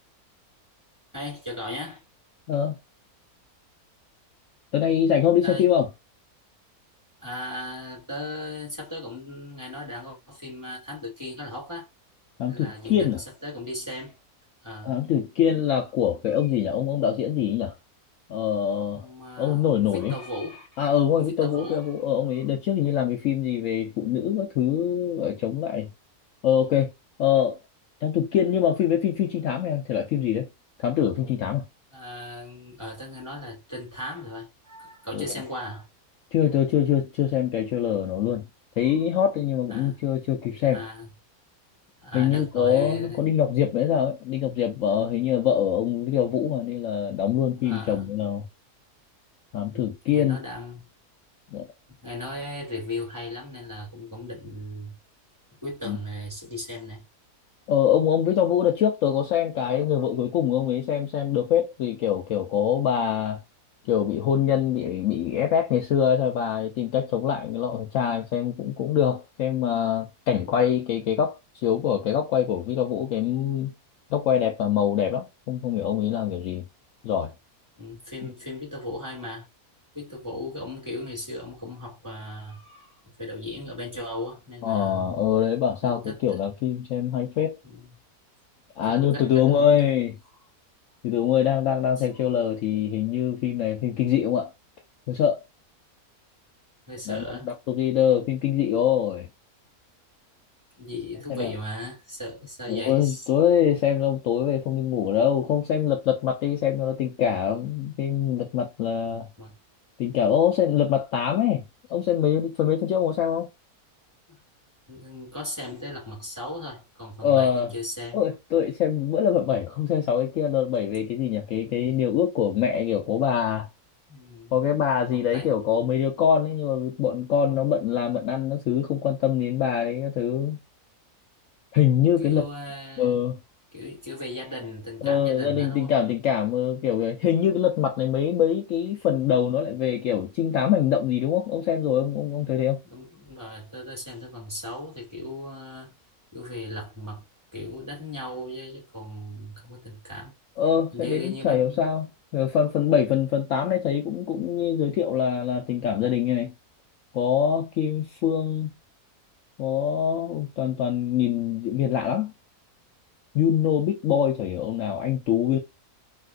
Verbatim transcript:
Hi, chào cậu nhé. Ờ, Tới đây rảnh không đi xem phim Ơi, không? à, tớ, sắp tới cũng nghe nói đang có, có phim à, Thám Tử Kiên khá là hot á, Thám nên tử là dự Kiên định à? sắp tới cũng đi xem. À, Thám tử Kiên là của cái ông gì nhỉ? Ông ông đạo diễn gì nhỉ? Ờ, ông ông à, nổi nổi ấy. Victor Vũ, À ờ đúng rồi ông Victor Victor Vũ, Vũ. Victor Vũ. Ờ, ông ấy đợt trước hình như làm cái phim gì về phụ nữ các thứ để chống lại. Ờ ok. Ờ, Thám tử Kiên nhưng mà phim với phim phim trinh thám này, thể loại phim gì đấy? Thám tử phim trinh thám à? À, à, tớ nghe nói là trinh thám rồi. Cậu chưa xem qua à? Chưa chưa chưa chưa chưa xem cái trailer nó luôn. Thấy hot đấy nhưng mà cũng À, chưa chưa kịp xem. à, Hình à, như được rồi. có có Đinh Ngọc Diệp đấy sao ấy, Đinh Ngọc Diệp vợ hình như là vợ của ông Victor Vũ mà nên là đóng luôn phim À, chồng nào Thám Tử nghe nói Kiên. đang Dạ. nghe nói review hay lắm nên là cũng cũng định cuối Ừ. tuần này sẽ đi xem này. ờ, ông ông Victor Vũ đợt trước tôi có xem cái người vợ cuối cùng của ông ấy, xem xem được phết vì kiểu kiểu có bà kiểu bị hôn nhân bị bị ép ép ngày xưa ấy, thôi bà ấy tìm cách chống lại cái lọ thằng trai, xem cũng cũng được xem. Ờ, cảnh quay cái cái góc chiếu của cái góc quay của Victor Vũ, cái góc quay đẹp và màu đẹp lắm, không không hiểu ông ấy làm kiểu gì giỏi. Ừ, phim phim Victor Vũ hay mà. Victor Vũ cái ông kiểu ngày xưa ông cũng học à, về đạo diễn ở bên châu Âu á, nên Ờ, là ờ đấy bảo sao cũng cái thích kiểu thích. làm phim xem hay phết. Ừ, À nhưng từ rất từ rất ông ơi, từ từ ông ơi, đang đang đang xem trailer thì hình như phim này phim kinh dị không ạ? Tôi sợ. hơi Đang sợ. Doctor Reader phim kinh dị rồi. Gì thú Xem vị nào. mà sợ sao vậy? Ôi, tối xem đâu, tối về không đi ngủ đâu, không xem lật lật mặt đi xem nó tình cảm. Phim lật mặt là Mà tình cảm. Ô xem lật mặt tám ấy, ông xem mấy phần mấy phần trước ông có xem không? có xem tới lật mặt xấu thôi, còn phần bảy thì Ờ, chưa xem. ôi, tôi xem mỗi lần lật bảy không xem sáu, cái kia lật bảy về cái gì nhỉ, cái cái điều ước của mẹ, kiểu có bà, Ừ, có cái bà gì đấy bảy kiểu có mấy đứa con ấy nhưng mà bọn con nó bận làm bận ăn nó thứ không quan tâm đến bà ấy các thứ, hình như cái kiểu lật. ờ, à, kiểu kiểu về gia đình, tình cảm gia ờ, Gia đình đó đình đúng tình không? cảm tình cảm ờ, kiểu vậy. Hình như cái lật mặt này mấy mấy cái phần đầu nó lại về kiểu trinh thám hành động gì đúng không, ông xem rồi ông ông, ông thấy thế không? Đúng, đúng rồi, tôi tôi xem tới phần sáu thì kiểu à, kiểu về lật mặt, kiểu đánh nhau chứ, chứ còn không có tình cảm. Ờ Xem như đến như chả hiểu sao. Ờ, phần phần bảy phần phần tám này thấy cũng cũng như giới thiệu là là tình cảm gia đình như này, có Kim Phương, có toàn toàn nhìn diễn viên lạ lắm. You know Big Boy chả hiểu ông nào, anh Tú Việt,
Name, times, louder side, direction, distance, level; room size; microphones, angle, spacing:
voice 1, 1.1-2.0 5.4-5.7 7.2-11.9 12.5-14.2 14.6-15.0 18.9-20.8 21.2-21.9 31.9-35.9 38.8-38.9 39.7-40.0 40.7-41.1 42.0-43.3 47.6-48.1 49.7-50.8 51.9-55.0 55.6-57.0 70.3-70.6 77.8-79.5 79.9-85.3 85.8-86.4 87.6-87.9 88.8-89.8 92.0-92.1 96.9-97.5 100.8-103.3 109.1-109.6 114.3-114.4 114.9-118.2 124.1-124.6 125.1-125.5 132.2-133.2 133.7-135.9 142.5-142.6 142.9-145.9 146.3-147.2 147.5-150.3 150.9-151.9, left 1 dB, 10° right, 2.0 m, -37 dB
voice 2, 4.7-5.9 12.4-13.2 14.8-17.7 18.3-19.0 19.4-20.1 20.8-25.9 26.4-26.9 27.2-27.6 28.0-30.5 30.8-31.6 35.1-35.2 36.3-38.5 38.8-40.8 42.1-48.4 49.5-50.4 51.5-51.7 55.9-56.0 57.7-63.4 63.8-73.7 74.1-76.6 77.0-77.3 78.2-78.3 84.6-87.6 88.8-90.1 91.0-94.5 95.1-95.4 97.1-99.3 101.3-101.5 102.7-109.3 110.0-111.6 111.9-113.5 117.2-117.7 118.1-123.7 124.5-130.6 131.7-132.4 133.0-133.4 135.0-142.8 150.6-156.5 157.1-158.7 159.6-162.3 163.3-165.6, left 9 dB, 70° left, 0.9 m, -24 dB
3.4 x 2.7 x 2.4 m
omnidirectional pair, 1.6 m